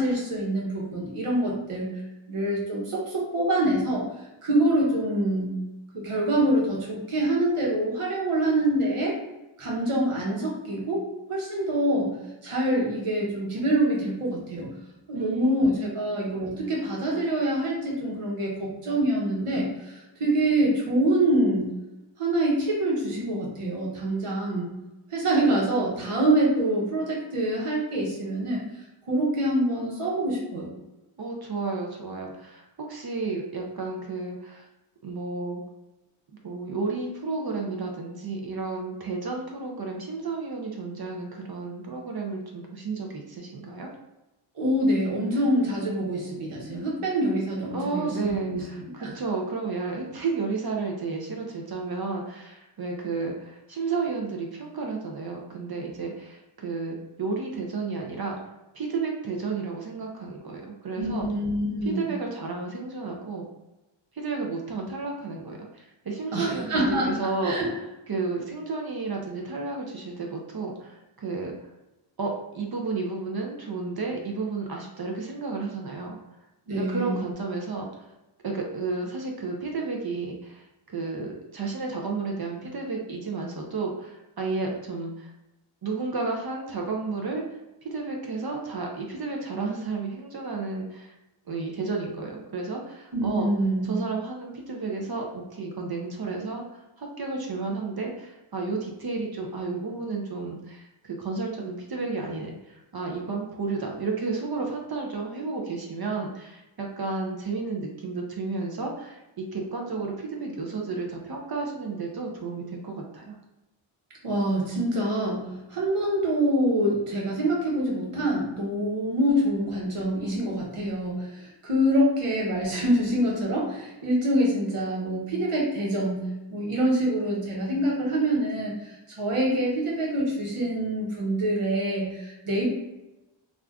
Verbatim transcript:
질 수 있는 부분 이런 것들을 좀 쏙쏙 뽑아내서 그거를 좀 그 결과물을 더 좋게 하는 데로 활용을 하는 데에 감정 안 섞이고 훨씬 더 잘 이게 좀 디벨롭이 될 것 같아요. 너무 제가 이걸 어떻게 받아들여야 할지 좀 그런 게 걱정이었는데 되게 좋은 하나의 팁을 주신 것 같아요. 당장 회사에 가서 다음에 또 프로젝트 할 게 있으면은 고렇게 한번 써 보고 싶어요. 어 좋아요, 좋아요. 혹시 약간 그 뭐 뭐 요리 프로그램이라든지 이런 대전 프로그램 심사위원이 존재하는 그런 프로그램을 좀 보신 적이 있으신가요? 오 네. 엄청 자주 보고 있습니다. 지금 흑백 요리사도 엄청 어 열심히 네. 보고 있습니다. 그쵸. 그럼 야 흑백 요리사를 이제 예시로 들자면 왜 그 심사위원들이 평가를 하잖아요. 근데 이제 그 요리 대전이 아니라 피드백 대전이라고 생각하는 거예요. 그래서 음. 피드백을 잘하면 생존하고 피드백을 못하면 탈락하는 거예요. 근데 심사위원분들께서 그 생존이라든지 탈락을 주실 때 보통 그 어 이 부분, 이 부분은 좋은데 이 부분은 아쉽다 이렇게 생각을 하잖아요. 그러니까 그런 네. 관점에서 그러니까 그 사실 그 피드백이 그 자신의 작업물에 대한 피드백이지만서도 아예 좀 누군가가 한 작업물을 피드백해서 자 이 피드백 잘하는 사람이 생존하는 이 대전인 거예요. 그래서 어 저 음. 사람 하는 피드백에서 '오케이. 이건 냉철해서 합격을 줄 만한데 아 요 디테일이 좀 아 요 부분은 좀 그 건설적인 피드백이 아니네. 아 이건 보류다.' 이렇게 속으로 판단을 좀 해 보고 계시면 약간 재밌는 느낌도 들면서 이 객관적으로 피드백 요소들을 더 평가하시는 데도 도움이 될 것 같아요. 와 진짜 한 번도 제가 생각해 보지 못한 너무 좋은 관점이신 것 같아요. 그렇게 말씀 주신 것처럼 일종의 진짜 뭐 피드백 대전 뭐 이런 식으로 제가 생각을 하면은 저에게 피드백을 주신 분들의 네이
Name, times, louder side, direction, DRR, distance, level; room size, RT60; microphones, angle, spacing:
voice 1, 0.0-1.9 2.3-4.0 4.4-5.6 5.9-9.2 9.6-12.2 12.4-14.7 15.1-21.7 22.2-24.7 25.1-28.6 29.1-30.7 44.6-48.6 49.0-49.1 61.0-62.0 66.3-67.1 67.4-67.7 76.7-77.1 93.1-93.9 114.2-132.6, right 1 dB, 85° right, -3 dB, 1.0 m, -25 dB
voice 2, 15.1-15.9 31.2-34.7 35.0-35.6 36.4-43.9 47.7-58.4 58.7-61.3 61.8-63.5 64.1-67.7 68.1-71.7 72.2-76.2 76.7-78.1 78.4-85.3 85.8-87.4 87.8-91.1 91.5-93.5 93.8-113.4, right 4 dB, 50° right, 0 dB, 0.5 m, -32 dB
2.5 x 2.3 x 3.3 m, 0.99 s
wide cardioid pair, 75°, 49 cm